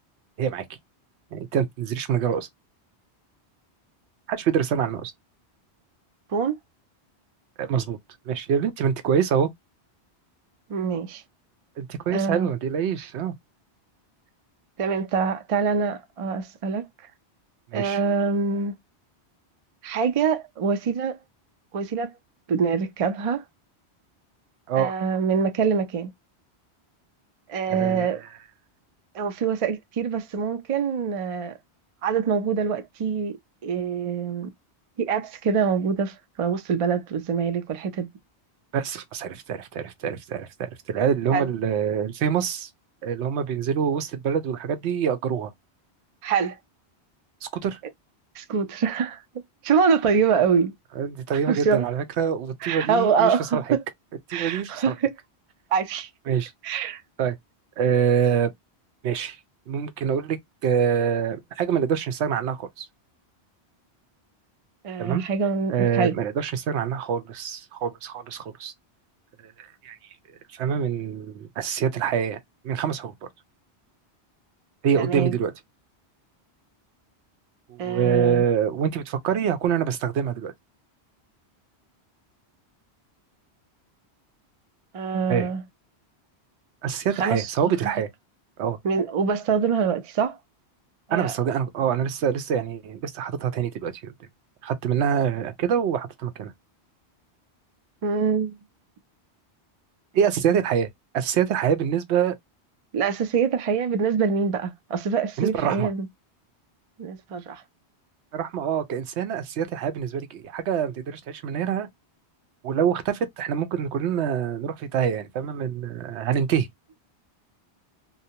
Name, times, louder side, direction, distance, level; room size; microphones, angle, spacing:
voice 1, 1.3-2.5 4.3-5.1 7.6-8.0 8.3-9.5 11.8-13.4 17.7-18.0 24.7-24.9 27.7-28.3 38.7-42.7 43.0-45.5 47.5-47.8 51.0-53.8 54.3-54.9 56.3-56.5 57.2-57.4 57.8-58.5 59.0-59.4 59.7-60.4 60.6-62.9 65.0-65.2 65.7-68.7 69.4-69.5 69.8-70.0 70.5-72.4 72.6-73.1 74.8-75.5 77.7-80.5 85.3-85.5 86.8-88.1 88.6-88.8 91.1-94.1 94.6-96.5 100.1-100.9 101.1-102.4 105.4-105.9 108.3-111.9 112.6-116.7, right 8 dB, 85° right, 0.9 m, -25 dB
voice 2, 10.7-11.2 12.1-12.5 14.8-16.8 17.7-18.7 19.8-21.2 21.7-22.1 22.5-23.4 24.8-26.1 27.5-28.2 29.1-31.5 32.0-33.3 33.6-34.5 35.0-38.1 41.3-41.5 46.2-46.6 48.4-49.2 49.6-50.7 51.5-51.8 52.6-53.8 54.3-55.1 55.7-56.1 56.6-57.0 64.8-66.1 75.0-75.3 77.8-78.4 84.9-85.6 87.2-87.5 88.8-90.4 91.1-91.3 98.0-98.6 102.9-106.1 107.0-107.6, right 6 dB, 55° right, 0.4 m, -24 dB
2.6 x 2.0 x 2.6 m
omnidirectional pair, 1.1 m